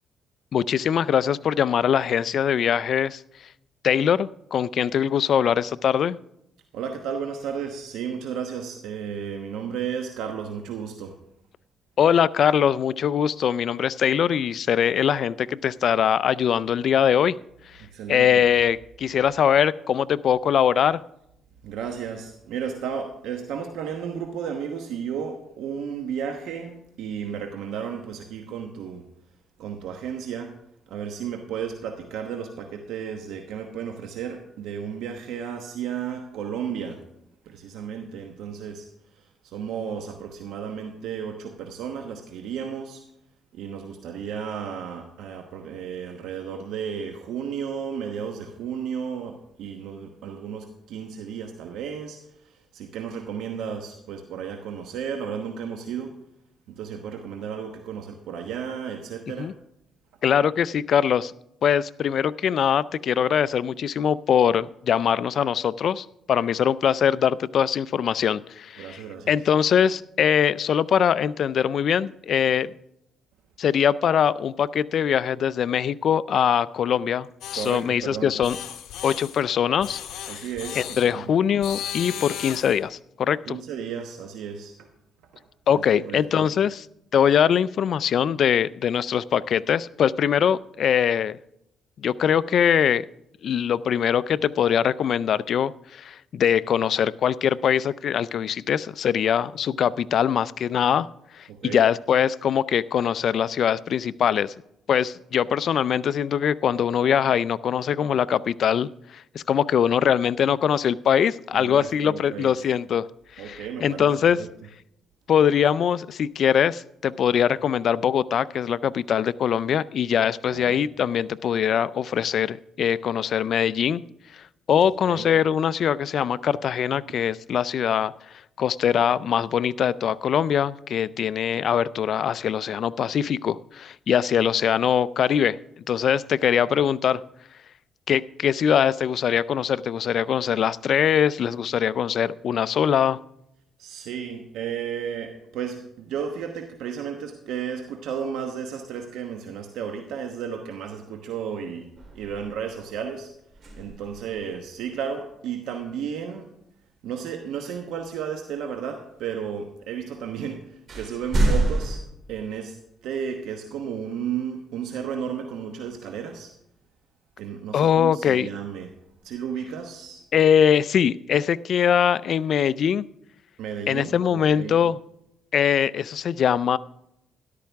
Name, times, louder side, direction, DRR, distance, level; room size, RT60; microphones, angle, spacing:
voice 1, 0.5-3.2 3.8-6.2 12.0-17.3 18.1-21.0 59.4-59.5 60.2-61.3 61.6-69.0 69.3-72.7 73.6-77.3 77.5-78.6 79.0-80.0 80.3-80.5 80.7-83.6 85.7-86.9 87.1-91.4 92.0-93.0 93.4-101.1 101.4-104.5 104.9-113.1 113.4-114.4 115.3-124.0 124.3-128.1 128.6-135.6 135.9-137.2 138.1-143.2 167.7-168.5 170.3-173.0 173.9-175.0 175.5-176.8, left 8 dB, 60° left, 17 dB, 0.4 m, -22 dB
voice 2, 6.7-11.2 17.8-18.3 21.6-29.1 29.6-30.5 30.9-37.0 37.4-38.9 39.1-43.0 43.5-56.1 56.7-59.5 68.8-69.3 77.5-78.3 80.3-81.3 83.4-84.9 85.3-85.4 85.7-86.5 101.5-101.8 111.5-112.5 113.4-114.5 120.5-120.7 125.1-125.3 143.8-151.9 152.1-153.3 153.8-156.5 157.0-162.0 162.3-162.8 163.0-166.5 167.4-168.9 169.2-170.2 173.6-174.8, right 7 dB, 85° right, 4 dB, 1.1 m, -33 dB
sound 1, 77.4-77.8 78.4-79.4 79.8-81.1 81.6-82.8, left 10 dB, 85° left, 1.0 m, -35 dB
sound 2, 152.0-152.7 153.5-154.5 158.0-158.1 160.1-160.2 160.9-162.0, right 2 dB, 50° right, 4.0 m, -26 dB
13.0 x 11.5 x 3.5 m, 0.81 s
cardioid pair, 90°, 0 cm